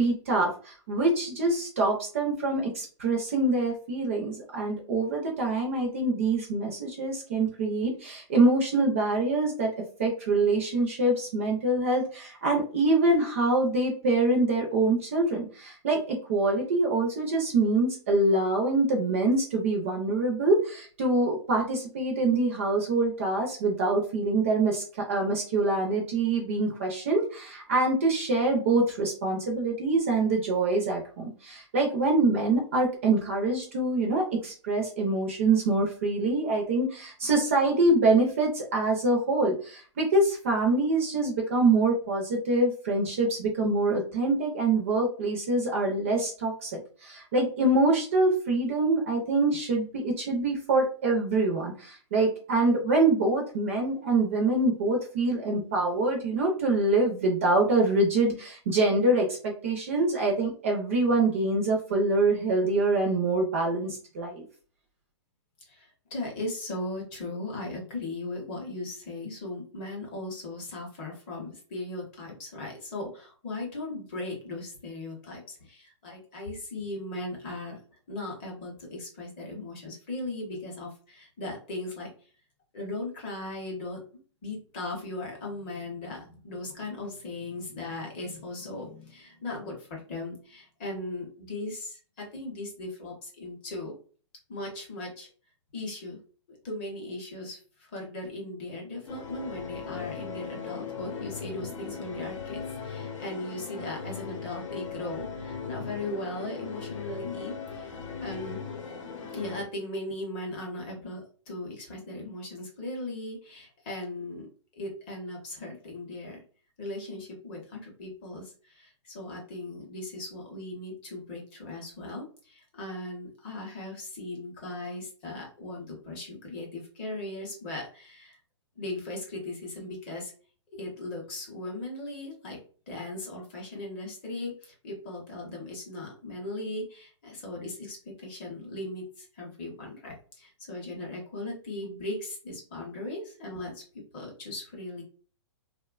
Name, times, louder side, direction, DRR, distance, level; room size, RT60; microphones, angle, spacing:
voice 1, 0.0-9.7 10.0-64.5, right 2 dB, 25° right, 0 dB, 0.4 m, -25 dB
voice 2, 65.7-77.8 78.1-82.1 82.7-84.0 84.4-93.9 94.5-95.3 95.7-96.2 96.5-97.6 97.9-107.9 108.2-108.6 109.3-114.5 114.8-116.4 116.8-128.4 128.8-130.3 130.7-132.6 132.9-143.8 144.1-145.0, left 2 dB, 20° left, -1 dB, 0.6 m, -38 dB
sound 1, 99.1-109.6, left 6 dB, 85° left, 0.7 m, -39 dB
2.9 x 2.1 x 2.3 m, 0.40 s
hypercardioid pair, 175°, 16 cm